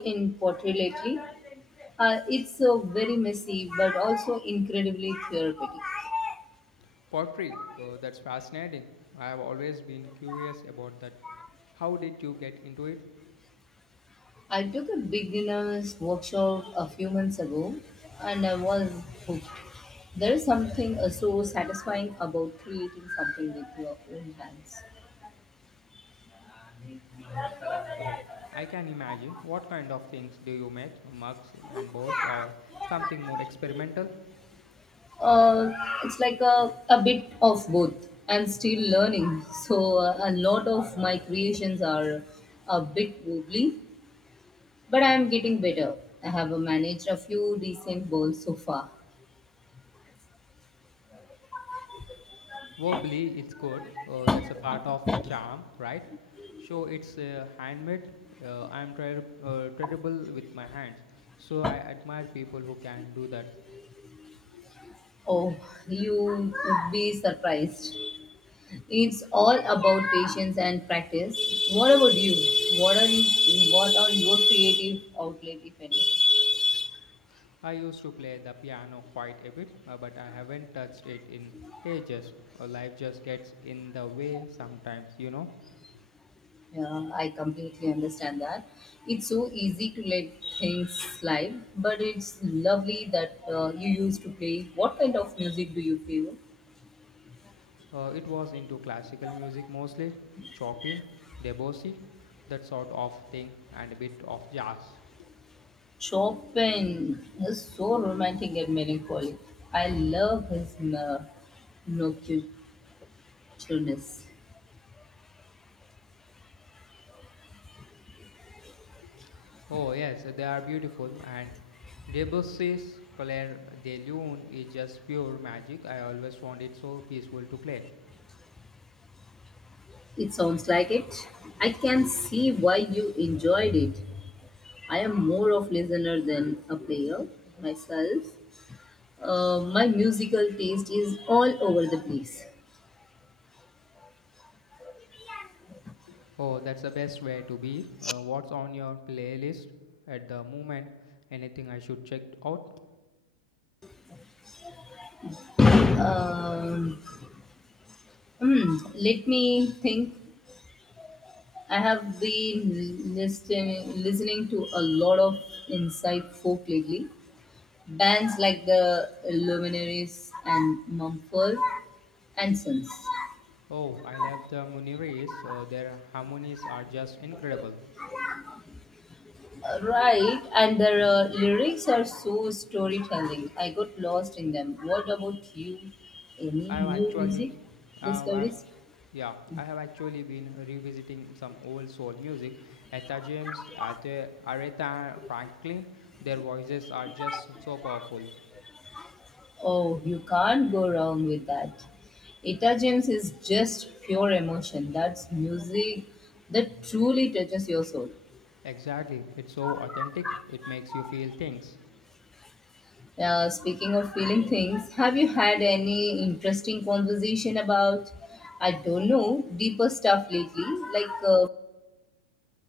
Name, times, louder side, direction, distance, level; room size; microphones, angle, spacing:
voice 1, 0.0-1.3 2.0-6.4 10.3-10.5 11.2-11.4 14.5-17.8 18.2-19.6 20.2-24.5 26.8-27.0 27.3-28.7 29.1-29.2 31.7-32.5 32.8-33.5 35.2-38.0 38.3-42.2 42.7-43.7 44.9-46.0 46.2-48.9 51.5-52.0 52.5-53.0 54.3-54.8 55.1-55.2 56.4-56.6 61.6-61.8 63.7-63.8 65.3-65.6 65.9-68.3 68.7-75.6 75.9-76.9 81.5-81.7 86.7-88.6 89.1-96.4 99.2-99.4 100.8-101.0 106.0-109.4 109.7-111.2 111.9-112.4 113.7-114.0 130.2-131.3 131.6-133.9 134.8-137.3 137.6-138.2 139.2-142.3 145.3-145.5 148.0-148.1 154.6-157.2 158.4-160.1 161.0-161.1 161.7-167.1 167.9-170.1 170.4-171.8 172.4-173.3 174.2-174.4 175.3-175.6 176.6-176.8 177.5-177.6 178.0-178.6 179.6-185.9 186.4-187.5 188.0-188.5 189.5-189.6 193.5-194.0 197.2-197.4 197.8-198.0 198.9-199.1 199.6-201.7 202.4-206.0 206.5-208.1 209.6-210.4 210.6-211.1 213.2-218.0 218.4-221.5, left 3 dB, 10° left, 0.3 m, -26 dB
voice 2, 7.1-8.9 9.1-11.1 11.8-13.0 28.0-28.2 28.5-32.5 32.9-34.1 52.8-56.0 56.6-58.0 58.4-61.0 61.4-63.5 64.5-64.6 77.6-81.5 81.8-82.3 82.6-85.5 97.9-100.2 100.5-101.0 101.4-102.0 102.2-105.0 119.0-119.1 119.7-121.5 122.1-127.8 146.1-149.7 150.1-150.9 151.3-152.6 173.7-177.8 186.7-187.5 188.0-188.5 189.1-195.9 196.2-198.3 208.6-211.8, left 9 dB, 70° left, 0.9 m, -35 dB
13.0 x 7.7 x 7.6 m
hypercardioid pair, 105°, 4 cm